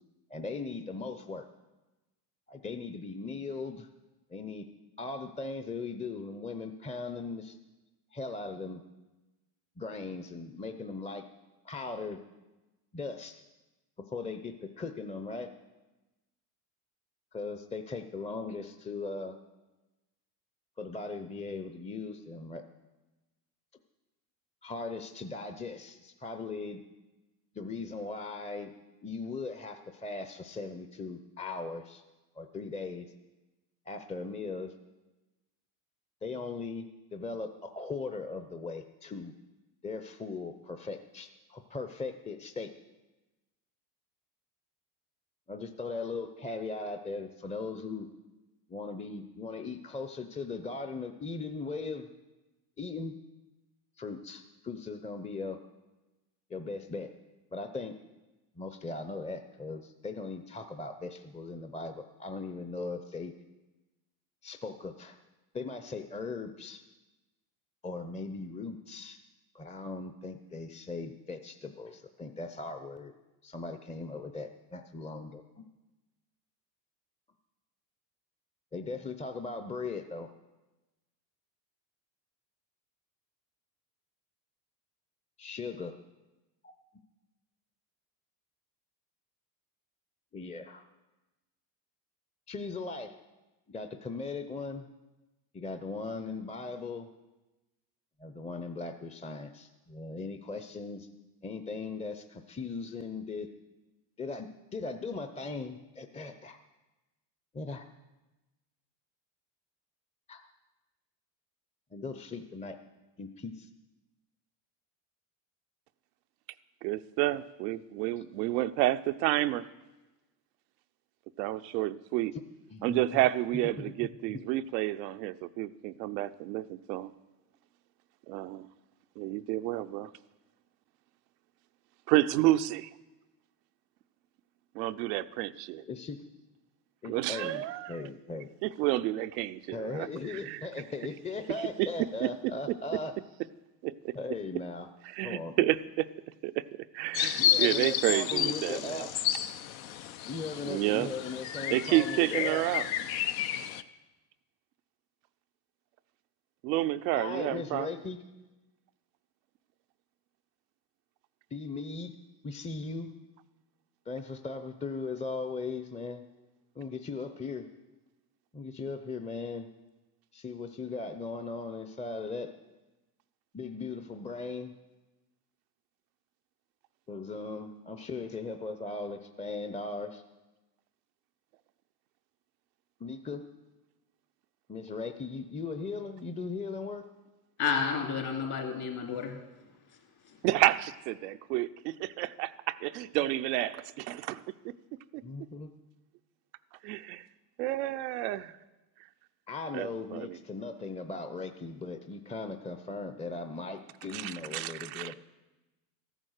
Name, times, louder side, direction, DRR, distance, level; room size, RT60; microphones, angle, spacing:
voice 1, 0.3-1.5 2.5-3.9 4.3-4.7 5.0-7.6 8.1-8.8 9.8-11.2 11.6-12.2 12.9-13.4 14.0-15.5 17.3-19.4 20.8-22.7 24.6-26.8 27.5-28.7 29.0-32.0 32.4-33.1 33.9-34.7 36.2-39.3 39.8-42.7 45.5-48.1 48.7-52.1 52.8-53.1 54.0-55.6 56.5-57.1 57.5-58.0 58.6-63.3 64.4-65.2 65.5-66.8 67.8-69.2 69.5-73.1 73.4-75.6 78.7-80.3 85.4-85.9 86.6-86.7 90.3-90.8 92.5-93.1 93.7-94.9 95.5-97.1 98.2-101.1 101.4-103.5 104.2-106.6 107.5-107.9 110.3-110.4 111.9-112.8 113.2-113.7 122.7-123.0 123.5-123.9 124.3-124.4 135.9-136.2 137.0-138.5 139.7-143.1 144.1-144.9 145.2-145.7 147.4-149.1 150.3-152.6 153.0-153.1 157.2-158.2 161.5-162.1 162.4-163.1 164.1-166.2 166.8-167.7 168.5-169.7 170.3-172.6 173.5-174.7 177.1-180.2 183.0-183.4 184.7-187.1 193.2-193.3 195.2-195.7 199.5-205.1, left 3 dB, 15° left, 8 dB, 0.7 m, -38 dB
voice 2, 116.8-119.7 121.4-122.3 122.8-127.1 128.3-128.7 129.2-130.1 132.1-132.9 134.7-135.8 137.0-138.1 138.6-140.6 141.8-141.9 142.2-142.5 143.8-144.1 145.1-146.1 146.4-146.6 146.9-149.1 150.6-151.1 151.7-152.9 153.5-153.7 156.6-157.9 190.4-194.7 195.1-195.2 196.8-197.2 197.6-198.5 199.7-200.4 204.1-205.1, right 16 dB, 90° right, 10 dB, 0.6 m, -30 dB
sound 1, 147.1-153.8, left 10 dB, 65° left, 0.8 m, -31 dB
voice 3, 187.6-189.3, left 6 dB, 50° left, 2 dB, 3.2 m, -30 dB
14.0 x 9.0 x 6.5 m, 1.1 s
supercardioid pair, 90°, 48 cm